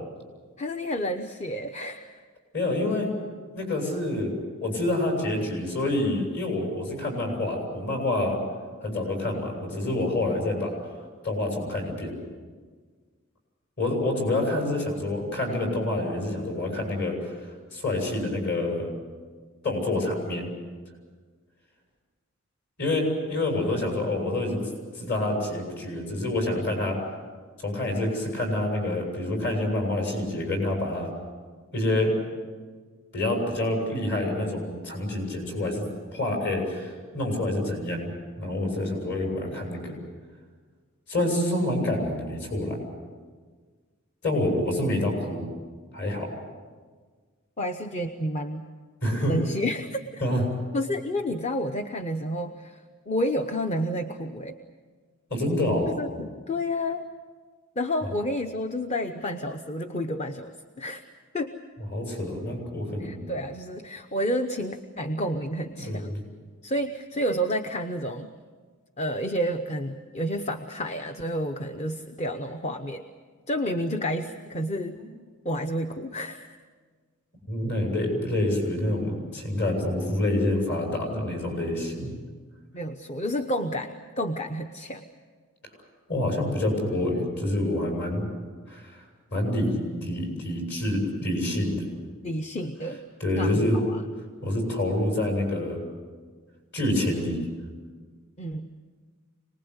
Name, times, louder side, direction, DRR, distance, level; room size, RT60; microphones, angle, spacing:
voice 1, 0.6-2.2 47.6-48.7 49.3-50.2 50.7-52.8 53.1-54.6 56.0-57.0 57.8-61.0 61.3-61.5 63.0-66.1 66.6-68.3 69.0-73.0 73.5-75.0 75.4-76.5 82.7-85.0 92.2-93.0 93.3-94.1 98.4-98.7, equal, 30° left, 6 dB, 0.8 m, -30 dB
voice 2, 2.5-3.1 3.5-4.3 4.6-8.4 8.8-10.7 11.2-12.1 13.8-17.2 17.7-18.9 19.6-20.5 22.8-24.6 25.0-27.0 27.6-31.1 31.7-32.1 33.1-38.1 38.4-39.9 41.1-42.8 44.2-45.4 45.9-46.3 49.0-49.3 50.2-50.4 55.3-55.9 61.9-63.2 65.7-66.2 75.0-75.1 77.5-82.1 86.1-88.2 88.7-88.9 89.3-91.8 93.2-93.8 94.4-95.8 96.7-97.4, left 1 dB, 55° left, 2 dB, 7.3 m, -27 dB
26.5 x 20.0 x 8.1 m, 1.6 s
head